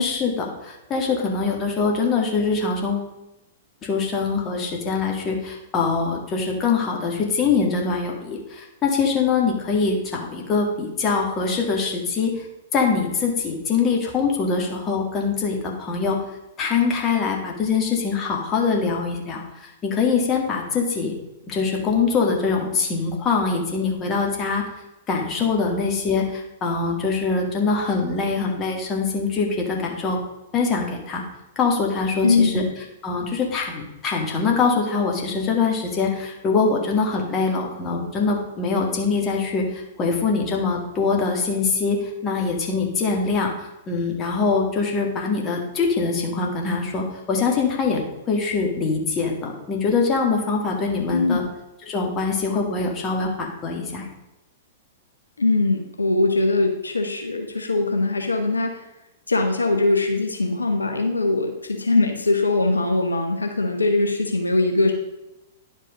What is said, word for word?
是的，但是可能有的时候真的是日常生活出生和时间来去，呃，就是更好的去经营这段友谊。那其实呢，你可以找一个比较合适的时机，在你自己精力充足的时候，跟自己的朋友摊开来，把这件事情好好的聊一聊。你可以先把自己就是工作的这种情况，以及你回到家感受的那些，嗯、呃，就是真的很累很累，身心俱疲的感受分享给他。告诉他说，其实，嗯嗯、呃，就是坦坦诚的告诉他，我其实这段时间，如果我真的很累了，可能真的没有精力再去回复你这么多的信息，那也请你见谅。嗯，然后就是把你的具体的情况跟他说，我相信他也会去理解的。你觉得这样的方法对你们的这种关系会不会有稍微缓和一下？嗯，我我觉得确实，就是我可能还是要跟他讲一下我这个实际情况吧，因为我之前每次说我忙我忙，他可能对这个事情没有一个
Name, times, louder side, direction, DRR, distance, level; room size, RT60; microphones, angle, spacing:
voice 1, 0.0-3.1 3.8-12.5 12.7-16.2 16.6-21.1 21.5-24.6 25.1-30.2 30.5-31.2 31.6-32.6 33.0-51.4 51.9-54.1, left 4 dB, 25° left, 1 dB, 1.9 m, -23 dB
voice 2, 32.2-32.6 51.1-51.4 55.4-58.8 59.3-64.9, left 2 dB, 80° left, 4 dB, 0.9 m, -21 dB
10.0 x 5.1 x 5.1 m, 0.94 s
figure-of-eight pair, 105°, 0 cm